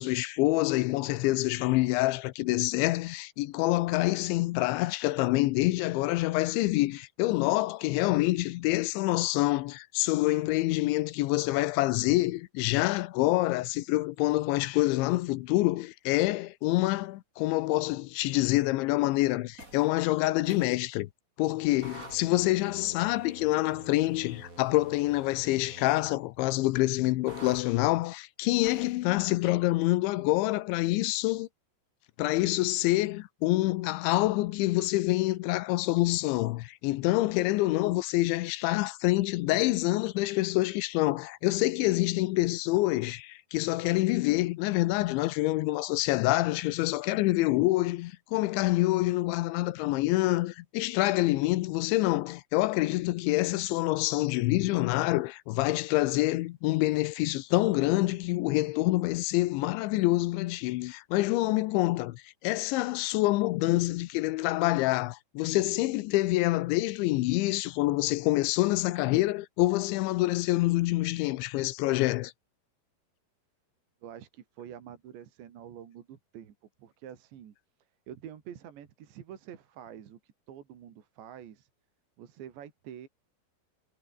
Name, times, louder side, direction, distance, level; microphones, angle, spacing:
voice 1, 0.0-21.1 21.4-31.5 32.2-72.3, left 18 dB, 85° left, 3.2 m, -26 dB
sound 1, 19.5-19.9 20.4-20.8 21.8-26.2 27.3-27.7 28.6-29.0, right 2 dB, 15° right, 6.3 m, -48 dB
voice 2, 74.0-77.5 78.1-81.7 82.2-83.1, right 9 dB, 70° right, 4.7 m, -47 dB
omnidirectional pair, 5.3 m